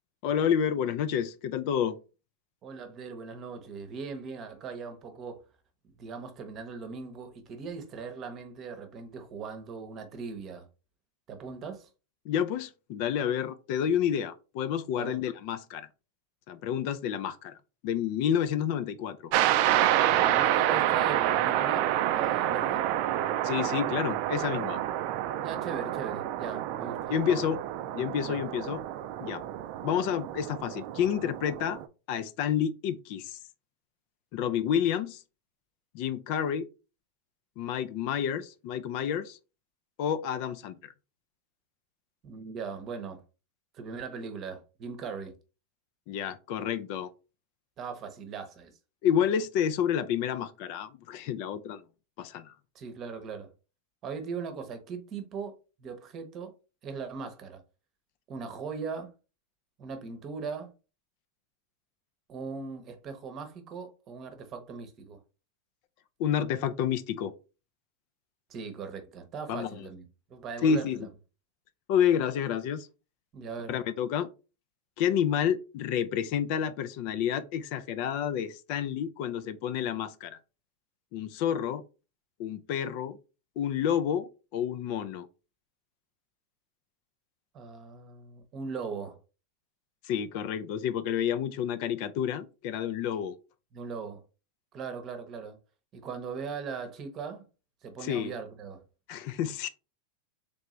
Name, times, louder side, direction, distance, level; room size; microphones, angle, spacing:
voice 1, 0.2-2.0 12.3-15.9 16.5-17.6 17.8-19.3 23.4-24.8 27.1-27.6 27.9-28.8 29.2-29.4 29.8-31.8 32.1-33.4 34.3-35.2 35.9-36.7 37.6-39.4 40.0-40.9 46.1-47.1 49.0-51.8 52.2-52.5 66.2-67.3 69.5-69.9 70.6-71.0 71.9-72.9 73.7-74.3 75.0-80.4 81.1-81.8 82.4-83.2 83.6-85.3 90.0-93.4 98.0-98.3 99.1-99.7, left 8 dB, 55° left, 0.4 m, -29 dB
voice 2, 2.6-5.5 6.0-10.7 11.3-11.9 14.9-15.2 20.2-22.8 25.4-27.5 28.2-28.4 42.2-43.2 43.7-45.3 47.8-48.7 52.7-53.5 54.0-55.5 55.8-56.5 56.8-57.6 58.3-59.1 59.8-60.7 62.3-65.2 68.5-70.0 70.3-71.1 73.3-73.8 87.5-89.2 93.7-94.2 94.7-95.6 95.9-97.5 97.8-98.8, right 5 dB, 30° right, 0.9 m, -39 dB
sound 1, 19.3-31.8, right 12 dB, 50° right, 0.4 m, -28 dB
3.4 x 3.1 x 3.7 m
supercardioid pair, 140°, 0 cm